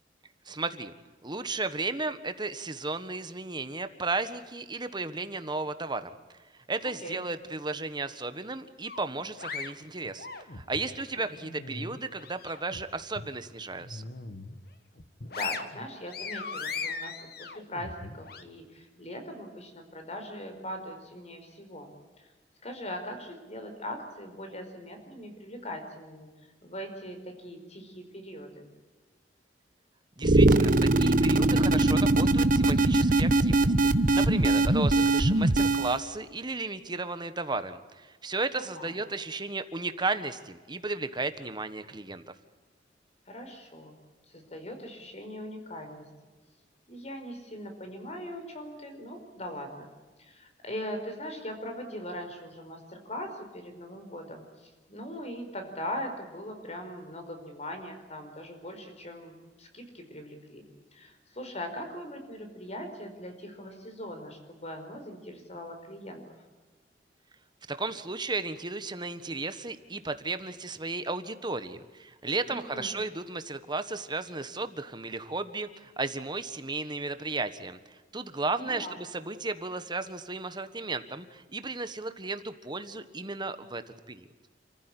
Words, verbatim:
Смотри, лучшее время– это сезонные изменения, праздники или появление нового товара. Это Окей. сделает предложение особенным и поможет сохранить интерес. А есть ли у тебя какие-то периоды, когда продажи особенно снижаются? Да, ты знаешь, я заметила, что у нас вот после праздников и летом обычно продажи падают сильнее всего. Скажи, а как же сделать акции более заметными и привлекательными в эти такие тихие периоды? Действительно, в такие периоды хорошо работают тематические активности. Например, розыгрыши, мастер-классы или лимитированные товары. Все это создает ощущение уникальности и привлекает внимание клиентов. Хорошо, создает ощущение уникальности. Я не сильно понимаю, о чем ты, ну да ладно. Э, ты знаешь, я проводила раньше уже мастер-классы перед Новым годом. Ну и тогда это было прям много внимания, там даже больше, чем скидки привлекли. Слушай, а как выбрать мероприятие для тихого сезона, чтобы оно заинтересовало клиентов? В таком случае ориентируйся на интересы и потребности своей аудитории. Летом Мгм. хорошо идут мастер-классы, связанные с отдыхом или хобби, а зимой– семейные мероприятия. Тут главное, чтобы Понятно. событие было связано с твоим ассортиментом и приносило клиенту пользу именно в этот период.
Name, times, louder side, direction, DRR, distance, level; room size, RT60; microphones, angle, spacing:
voice 1, 0.4-0.9 1.2-6.2 6.7-10.3 10.5-14.0 30.2-33.9 34.1-42.2 67.7-84.3, right 3 dB, 25° right, 10 dB, 1.5 m, -34 dB
sound 1, 8.9-10.9 11.3-12.8 13.2-13.3 13.8-14.6 15.0-18.4, left 5 dB, 60° left, 1.8 m, -39 dB
voice 2, 15.3-21.9 22.2-22.3 22.6-26.3 26.6-28.7 38.5-38.9 43.3-44.0 44.3-46.0 46.9-49.9 50.2-60.6 60.9-66.4 72.5-72.9 78.6-78.9, equal, 40° left, 6 dB, 5.1 m, -40 dB
sound 2, 30.2-36.0, right 2 dB, 50° right, 1.2 m, -22 dB
29.0 x 15.0 x 9.9 m, 1.3 s
head